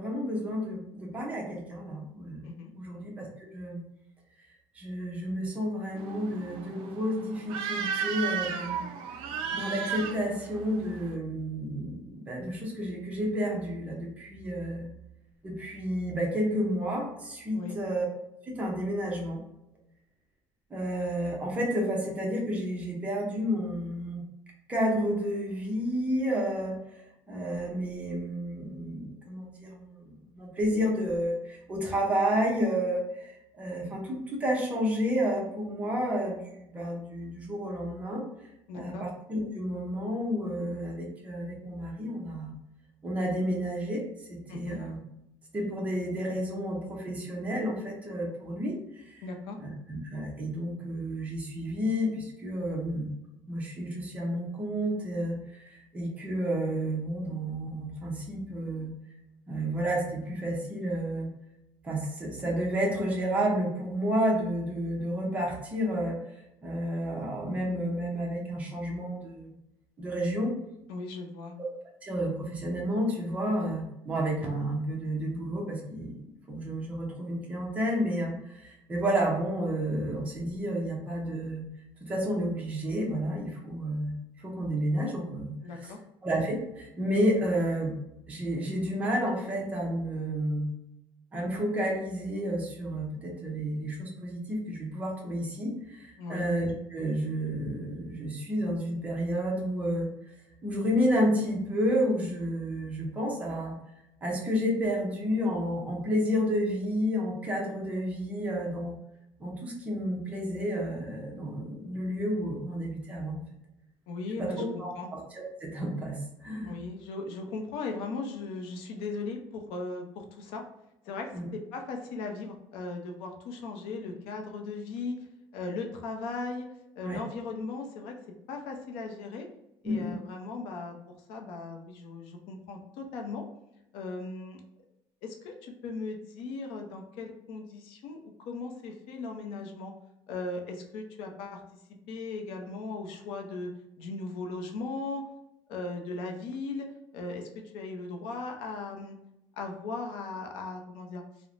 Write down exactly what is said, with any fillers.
Vraiment besoin de de parler à quelqu'un là, heu, Mmh mh. aujourd'hui parce que je je je me sens vraiment de de grosses difficultés, heu, dans l'acceptation de, mmh, bah, de choses que j'ai que j'ai perdues là depuis, heu, depuis, bah, quelques mois suite, Oui. heu, suite à un déménagement. Heu, en fait, enfin, c'est-à-dire que j'ai j'ai perdu mon cadre de vie, heu heu, mes, mmh, comment dire? Mon mon plaisir de au travail, heu heu, enfin tout tout a changé, heu, pour moi, heu, du, bah, du du jour au lendemain, à D'accord. partir du moment où, heu, avec, heu, avec mon mari, on a on a déménagé. Mmh C'était, mh. heu, c'était pour des des raisons, heu, professionnelles en fait, heu, pour lui. D'accord. Heu et donc heu, j'ai suivi puisque, hem, moi je suis je suis à mon compte, heu et que, heu, bon dans en principe, heu heu, voilà, c'était plus facile, heu, enfin ç ça devait être gérable pour moi de de de repartir, heu heu, même même avec un changement de de région. Oui, je vois. De repartir, heu, professionnellement, tu vois? Heu, bon avec un un peu de de boulot parce qu'il faut que je je retrouve une clientèle mais heu mais voilà, bon, heu, on s'est dit, heu: «Il y a pas de de toute façon on est obligés, voilà, il faut, heu, il faut qu'on déménage», donc heu, D'accord. on l'a fait. Mais heu, j'ai j'ai du mal en fait à me, mmh, à me focaliser, heu, sur, heu, peut-être les les choses positives que je vais pouvoir trouver ici. Oui. Heu, je je je suis dans une période où, heu, où je rumine un petit peu, où je je pense à à ce que j'ai perdu en en plaisir de vie, en cadre de vie, heu, dans dans tout ce qui me plaisait, heu, dans le lieu où où on habitait avant, en fait. Je sais Oui, pas bah, je trop comment comprends. sortir de cette impasse. Oui, je je comprends et vraiment je je suis désolée pour, heu, pour tout ça. C'est vrai que Mmh. c'est pas facile à vivre, heu, de voir tout changer, le cadre de vie, heu, le travail, heu, Ouais. l'environnement. C'est vrai que c'est pas facile à gérer Mmh et heu, mh. vraiment, bah, pour ça, bah, oui, je je comprends totalement. Hem, est-ce que tu peux me dire dans quelles conditions ou comment s'est fait l'emménagement? Heu, est-ce que tu as participé également au choix de du nouveau logement, heu, de la ville? Heu, est-ce que tu as eu le droit à, mmh, à voir, à à comment dire?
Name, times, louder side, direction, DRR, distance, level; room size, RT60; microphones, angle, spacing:
voice 1, 0.0-2.5 2.7-3.8 4.8-8.8 9.5-14.9 15.4-18.1 18.4-19.4 20.7-24.2 24.7-26.8 27.3-33.3 33.6-38.2 38.7-42.5 43.0-44.0 44.3-45.0 45.5-49.2 49.6-53.1 53.5-58.9 59.5-61.3 61.8-66.2 66.6-69.5 70.0-70.5 72.0-76.2 76.5-81.6 82.0-84.1 84.4-85.9 86.2-87.9 88.3-90.7 91.3-100.1 100.6-103.7 104.2-108.9 109.4-113.4 114.4-114.5 114.8-116.2 116.4-116.7 121.3-121.5 127.0-127.2 129.8-130.1, equal, 15° right, -2 dB, 0.6 m, -31 dB
sound 1, 6.0-11.1, right 7 dB, 65° right, 0.4 m, -35 dB
voice 2, 38.7-39.0 44.5-44.8 49.2-49.6 70.9-71.5 85.6-86.0 96.2-96.5 114.1-115.1 116.6-120.6 121.1-125.2 125.5-126.7 127.0-128.2 128.5-129.5 129.8-130.9 131.3-133.4 133.9-134.6 135.2-138.2 138.5-139.9 140.3-141.6 142.1-143.7 144.0-145.3 145.7-146.9 147.1-147.5 147.7-149.2 149.6-151.2, left 3 dB, 80° left, 3 dB, 0.5 m, -37 dB
3.0 x 2.0 x 2.5 m, 0.87 s
cardioid pair, 170°, 9 cm